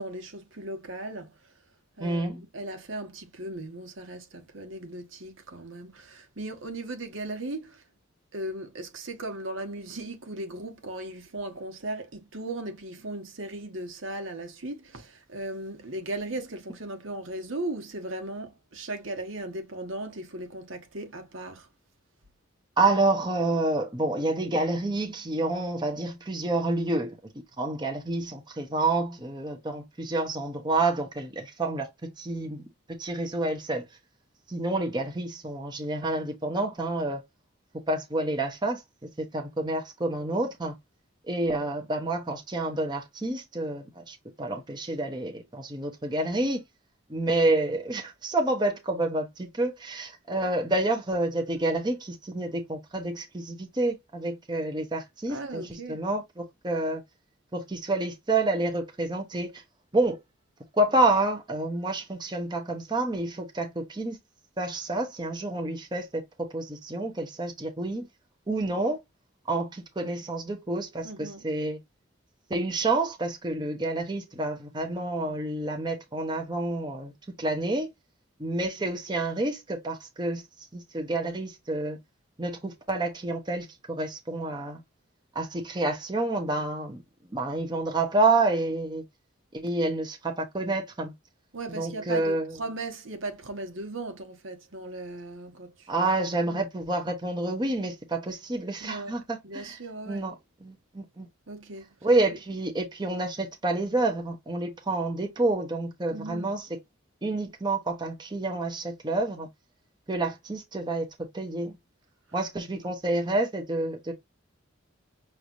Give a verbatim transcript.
dans les choses plus locales. Euh, mmh. Elle a fait un petit peu, mais bon, ça reste un peu anecdotique quand même. Mais au niveau des galeries, euh, est-ce que c'est comme dans la musique où les groupes, quand ils font un concert, ils tournent et puis ils font une série de salles à la suite? Euh, les galeries, est-ce qu'elles fonctionnent un peu en réseau ou c'est vraiment chaque galerie indépendante et il faut les contacter à part? Alors, euh, bon, il y a des galeries qui ont, on va dire, plusieurs lieux. Les grandes galeries sont présentes euh, dans plusieurs endroits, donc elles, elles forment leur petit, petit réseau à elles seules. Sinon, les galeries sont en général indépendantes, hein, euh, faut pas se voiler la face, c'est un commerce comme un autre. Et euh, bah, moi, quand je tiens un bon artiste, euh, bah, je peux pas l'empêcher d'aller dans une autre galerie, mais ça m'embête quand même un petit peu. Euh, D'ailleurs, euh, il y a des galeries qui signent des contrats d'exclusivité avec euh, les artistes, Ah, ok. justement, pour que, pour qu'ils soient les seuls à les représenter. Bon, pourquoi pas, hein. Euh, moi, je fonctionne pas comme ça, mais il faut que ta copine sache ça. Si un jour on lui fait cette proposition, qu'elle sache dire oui ou non, en toute connaissance de cause, parce que Mhm. c'est c'est une chance, parce que le galeriste va vraiment euh, la mettre en avant euh, toute l'année, mais c'est aussi un risque, parce que si ce galeriste euh, ne trouve pas la clientèle qui correspond à, à ses créations, ben, ben il vendra pas et, et elle ne se fera pas connaître. Ouais, parce qu'il n'y a Donc, pas de euh, promesse, il n'y a pas de promesse de vente en fait dans le quand tu. ah, j'aimerais pouvoir répondre oui, mais c'est pas possible, ça. Ouais, bien sûr, ouais, Non. Mm, mm, mm. ok. Oui, et puis, et puis on n'achète pas les œuvres, on les prend en dépôt. Donc euh, Mhm. vraiment, c'est uniquement quand un client achète l'œuvre que l'artiste va être payé. Moi, ce que je lui conseillerais, c'est de, de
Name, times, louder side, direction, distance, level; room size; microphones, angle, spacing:
voice 1, 0.0-1.3 2.0-7.8 8.3-21.7 55.3-56.0 71.0-71.4 91.5-96.1 96.4-96.6 98.8-99.2 99.4-100.3 101.5-101.9 106.1-106.5, right 2 dB, 75° right, 1.3 m, -37 dB
voice 2, 2.0-2.4 22.8-27.2 27.6-32.6 32.9-33.8 34.5-37.2 37.9-38.8 39.2-40.8 41.3-46.6 47.1-57.0 57.5-59.6 59.9-60.2 60.7-64.2 64.6-68.1 68.5-69.0 69.5-71.8 72.5-77.1 77.4-77.9 78.4-82.0 82.4-84.8 85.3-87.0 87.3-89.0 89.5-91.1 91.8-92.6 95.9-99.8 100.1-100.3 100.6-101.3 102.0-106.7 107.2-109.5 110.1-111.1 111.3-111.8 112.3-114.1, right 2 dB, 20° right, 0.8 m, -28 dB
6.1 x 3.3 x 2.6 m
head